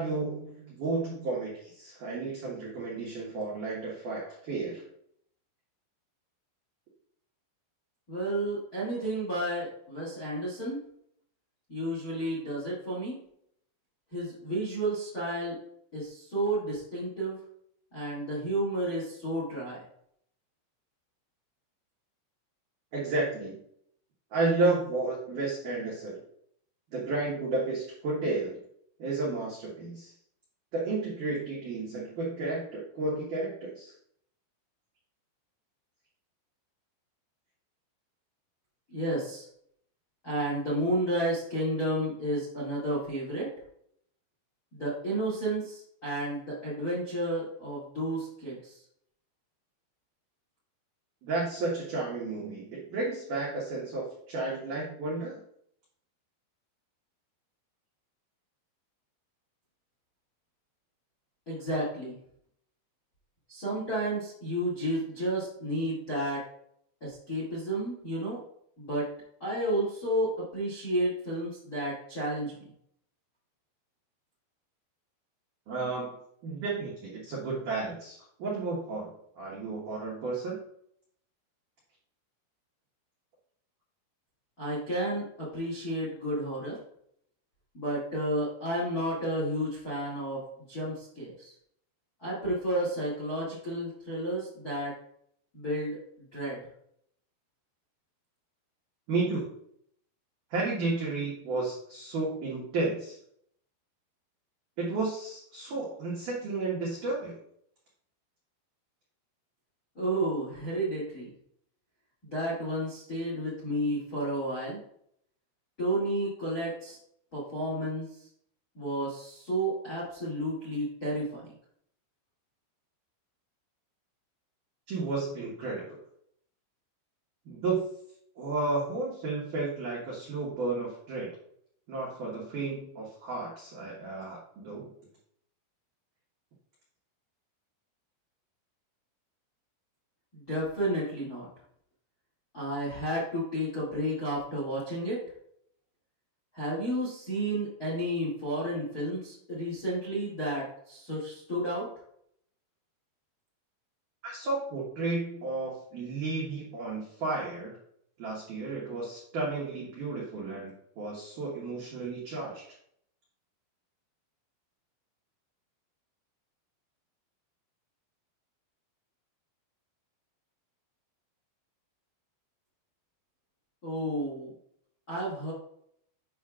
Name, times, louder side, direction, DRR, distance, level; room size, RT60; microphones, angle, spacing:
voice 1, 0.0-4.9 22.9-23.6 24.3-26.2 26.9-28.6 29.0-30.1 30.7-33.9 51.2-55.4 75.7-80.6 99.1-99.5 100.5-103.2 104.8-107.4 124.9-126.0 127.5-127.8 128.4-131.3 131.9-134.9 154.2-157.8 158.2-162.6, right 3 dB, 80° right, -5 dB, 1.8 m, -32 dB
voice 2, 8.1-10.8 11.7-13.2 14.1-15.6 15.9-17.4 17.9-19.8 38.9-39.4 40.2-43.5 44.7-48.8 61.4-62.2 63.5-66.4 67.0-68.4 68.8-69.1 69.4-72.7 84.6-86.8 87.7-90.4 90.7-91.5 92.2-94.9 95.5-96.6 109.9-111.3 112.2-114.8 115.8-117.0 117.3-118.1 118.7-121.4 140.3-141.5 142.5-145.2 146.5-151.9 173.8-174.5 175.1-175.5, right 1 dB, 50° left, -6 dB, 1.1 m, -31 dB
9.3 x 5.7 x 2.4 m, 0.69 s
omnidirectional pair, 5.9 m